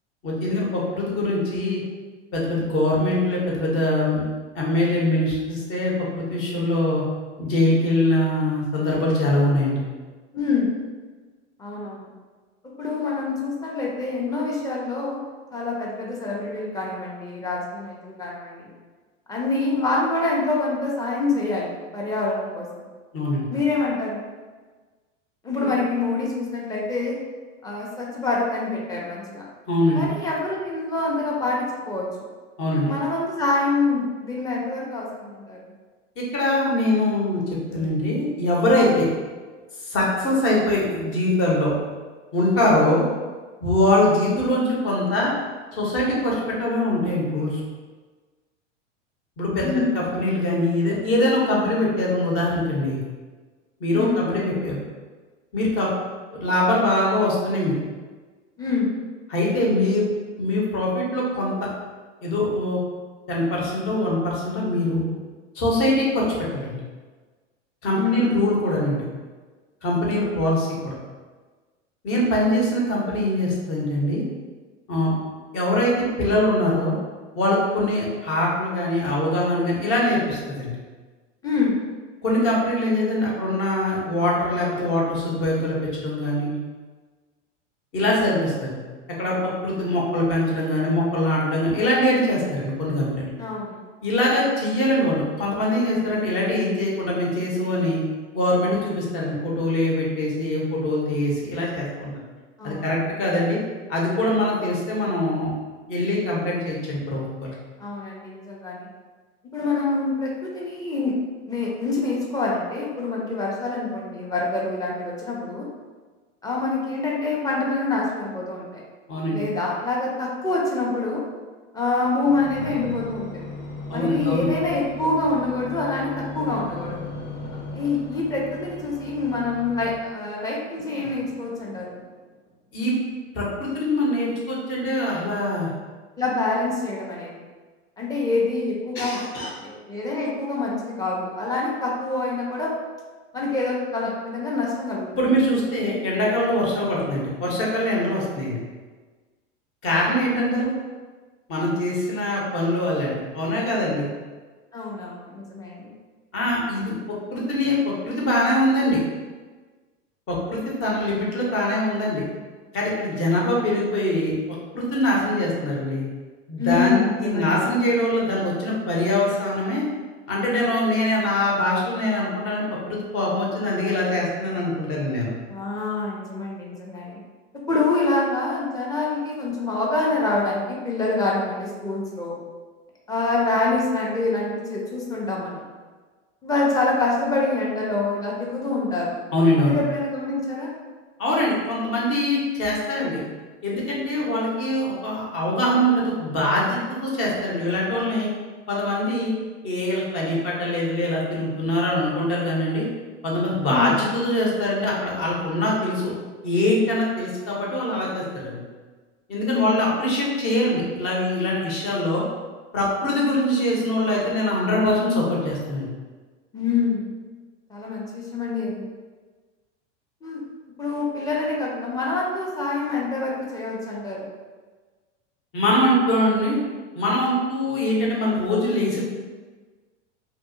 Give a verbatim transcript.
వచ్చి ఎందుకంటే ప్రకృతి గురించి పెద్ద పెద్ద గవర్నమెంట్‌లే పెద్ద పెద్ద ఎమ్మెల్యే, మినిస్టర్సే ప్రకృతి విషయంలో జైలుకెళ్ళిన సందర్భాలు చాలా ఉన్నాయండి. హ్మ్. అవునవును. ఇప్పుడు మనం చూసినట్లయితే ఎన్నో విషయాల్లో చాలా పెద్ద పెద్ద సెలబ్రిటీలు కానివ్వండి, రాజకీయ నాయకులు కానివ్వండి, అన్నీ వాళ్ళు కూడా ఎంతో కొంత సహాయం చేయాలి పర్యావరణం కోసం. అవునండి. మీరేమంటారు? ఇప్పుడు మనకి మోడీ చూసినట్లయితే ఆహ్, స్వచ్ఛ భారత్ అని పెట్టారు మంచిగా. అవునండి. కానీ ఎవరు దీంట్లో అంతగా పాటించకపోవచ్చు. అవునండి. మన వంతు సహాయం దీనిలో ఎంతవరకు అవసరమంటారు? ఇక్కడ నేను చెప్తానండి. ఎవరైతే సక్సెస్ అయిపోయి జీవితంలో ఉంటారో, వాళ్ళ జీవితంలోంచి కొంత సొసైటీ ఖర్చు పెట్టాలని ఉంటాయండి రూల్స్. ఇప్పుడు పెద్ద పెద్ద హ్మ్. కంపెనీలు గాని, ఏదైనా ఏదైనా ఒక కంపెనీ పెట్టారు ఉదాహరణకండి. మీరు ఒక హ్మ్. కంపెనీ పెట్టారు. మీరు కం లాభాలు బాగా వస్తున్నాయి మీకు. హ్మ్. అయితే మీరు మీ ప్రాఫిట్‌లో కొంత ఏదో ఓహ్, పది శాతం ఒక శాతం మీరు సొసైటీకి ఖర్చు పెట్టాలండి. కంపెనీల హ్మ్. రూల్ కూడానండి. కంపెనీల పాలిసీ కూడా. నేను పనిచేసిన కంపెనీ ఏం చేస్తదంటే అండి, ఆహ్, ఎవరైతే పిల్లలున్నారో వాళ్ళకి కొన్ని ఆటలు గాని, అవగాహన గాని ఇలా నేర్పిస్తదండి. హ్మ్. కొన్ని కంపెనీలు ఏం చేస్తాయంటే అక్కడున్న వాటర్ లేకపోతే వాటర్ సదుపాయం కల్పించడం గాని, ఇలా సర్విస్తారు. ఎక్కడ ప్రకృతి మొక్కలు పెంచడం గాని, మొక్కలు నాటడం గాని ఇలాంటియన్నీ చేస్తారండి కొన్ని కంపెనీలు. అవును. ఇలాగ చెయ్యాలండి వాళ్ళు. కొంతమంది ఏం చేస్తారంటే ఇలాంటివి ఏం చేయకుండా మేము చేసామని గవర్నమెంట్‌కి చూపిస్తారండి. ఫోటోలేవో పెట్టేసి, ఏ ఫోటోలు తీసి ఇలా చేస్తూ ఉంటారు. అది అవును. కరెక్ట్ కాదండి. అది కూడా మనకు తెలిస్తే మనం ఎళ్లి కంప్లెయింట్ చేయొచ్చండి ప్రభుత్వాలకి. అవునండి. నిజంగానే. ఇప్పుడు మనం ప్రకృతిని నే నుంచి నేర్చుకోవాలంటే, ఇప్పుడు మనకి వర్షాలనుకోండి, వరదలు ఇలాంటివొచ్చినప్పుడు ఆహ్, మనకేంటంటే పంటలన్నీ నాశనం అయిపోతూ ఉంటాయి. అవునండి. లేదా అలాగా తక్కువొచ్చినప్పుడు ఆహ్, భూమనేది ఎండిపోతూ ఉంటది. మనకి అవునండి. అవును. ఏదైనా ఎక్కువగా ఉండకూడదు, అలానే తక్కువగా ఉండకూడదు. ఈ ఈ ప్రకృతిని చూసి మనం లై ఆహ్, లైఫ్ నుంచి ఏం నేర్చుకోవచ్చంటారు? ఈ ప్రకృతి నుంచి మనం నేర్చుకోవచ్చంటే అసలా ఇలా బ్యాలెన్స్ చేయడమనేది. అంటే ఏది ఎక్కువగా ఆహ్, ఎ ఏదైనా ఎక్కువగా మంచిది కాదు. అలానే తక్కువ అయినా కూడా మనకేదో ఒక కల విధంగా నష్టం ఇప్పుడు కలుగుతుంది. మీరు చూస్తే ఎండాకాలంలో వర్షాలు పడుతున్నాయండి. వర్షాకాలంలో ఎండలొస్తున్నాయండి. కారణం ఏంటంటారు? మనం చేసిన పనుల వల్లండి. అవునా కాదండి? అవునవును. నిజమే అండి. ఆ! ఇది ప్రకృతిని ప్రకృతి బానే ఉందండి. ప్రకృతి తన లిమిట్‌లో తానే ఉందండి. కానీ ఇక్కడ జనాభా పెరిగిపోయి ప్రకృతిని నాశనం చేస్తున్నారండి. హ్మ్. దాన్ని నిజంగానే. నాశనం చేయడం వల్ల దానికొచ్చిన పర్యవసానమే అంటే నేను నేను నా భాషలో నేను అనుకుంటాను ప్రకృతికి కోపమొచ్చింది అందుకే ఇలా చేస్తుందని అనుకుంటానండి నేను. ఆ! నిజమండి. నిజంగానే. ఇప్పుడు ఇలాగా జనాలకి కొంచెం అవగాహన రావడానికి పిల్లలు గానివ్వండి స్కూల్స్‌లో ఆహ్, ర్యాలీస్ లాంటివి ఇలాంటివి చే చూస్తుంటాం మనం. వాళ్ళు చాలా కష్టపడి ఎండలో ఇలా తిరుగుతూ ఉంటారు. అవునండి. అవును. మీరెప్పుడైనా గమనించారా? అవునండి. కొంతమంది చేస్తారండి. ఎందుకంటే వాళ్ళకి ఒక అవగాహన ఉంటది. ఒక బాధ్యతతో చేస్తారండి. ఇలాంటోళ్ళని కొంతమంది ఏ ఈళ్ళకి పని పాట లేదులే ఇలా తిరుగుతున్నారు అని అనుకుంటారు గానండి. కొంతమంది హ్మ్. బాధ్యతతో చేస్తారండి. అక్కడ ఆళ్ళకున్నది తెలుసు. ఏంటన్నది తెలుసు కాబట్టి వాళ్ళు అలా చేస్తారండి. ఎందుకంటే వాళ్ళని అప్రిషియేట్ చేయాలండి. ఇలావి ఇలాంటి విషయాల్లో ప్రకృతి గురించి చేసినోళ్ళైతే నేను వంద శాతం సపోర్ట్ చేస్తానండి. హ్మ్. చాలా మంచి విషయమండి అది. హ్మ్. ఇప్పుడు పిల్లలనే కాకుండా మన వంతు సహాయం ఎంత వరకు చేయవచ్చంటారు? మనం అంటూనండి మన వంతు ఏంటంటే మన రోజు లేసి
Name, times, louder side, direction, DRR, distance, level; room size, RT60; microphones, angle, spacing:
voice 1, 0.2-1.8 2.3-4.2 4.5-7.0 7.4-9.8 23.1-23.4 29.7-30.1 32.6-32.9 36.2-39.0 39.8-41.7 42.3-43.0 43.6-45.3 45.7-47.6 49.4-53.0 53.8-54.8 55.5-55.9 56.3-57.7 59.3-60.0 60.4-61.7 62.2-62.8 63.3-65.1 65.5-66.2 66.5-66.8 67.8-69.0 69.8-71.0 72.0-74.2 74.9-75.1 75.5-76.9 77.3-80.7 82.2-86.5 87.9-88.8 89.2-89.4 89.6-93.3 94.0-98.0 98.3-102.1 102.6-103.6 103.9-105.5 105.9-107.5 119.1-119.4 123.9-124.5 132.7-132.9 133.3-135.7 138.9-139.5 145.1-148.6 149.8-150.7 151.5-154.1 156.3-159.0 160.3-162.2 162.7-164.3 164.7-166.0 166.5-169.8 170.3-175.3 189.3-189.8 191.2-193.2 193.6-198.3 198.7-199.3 199.6-202.9 203.2-206.1 206.4-208.6 209.3-212.2 212.7-215.9 225.5-226.6 226.9-229.0, left 1 dB, 35° left, -3 dB, 1.0 m, -23 dB
voice 2, 10.3-10.8 11.6-12.1 12.8-15.2 15.5-18.7 19.3-22.9 23.5-24.3 25.4-27.2 27.6-29.4 29.9-32.1 32.8-35.7 49.6-49.9 53.9-54.2 58.6-58.9 67.9-68.3 81.4-81.8 93.4-93.8 102.6-103.0 107.8-108.9 109.5-111.1 111.5-115.7 116.4-118.8 119.3-121.2 121.7-123.6 123.9-126.1 126.3-127.1 127.7-132.0 136.2-137.3 138.0-139.2 139.6-142.7 143.3-145.1 154.7-155.9 166.6-167.7 175.5-177.2 177.7-182.3 183.1-185.6 186.4-189.1 189.6-190.7 203.7-203.9 209.5-209.7 216.5-217.1 217.7-218.9 220.2-220.4 220.8-224.3, left 3 dB, 10° left, -3 dB, 0.6 m, -26 dB
sound 1, 122.2-130.2 130.8-132.1 132.7-132.8, left 2 dB, 75° left, 0.9 m, -37 dB
2.8 x 2.6 x 2.6 m, 1.4 s
hypercardioid pair, 95°, 36 cm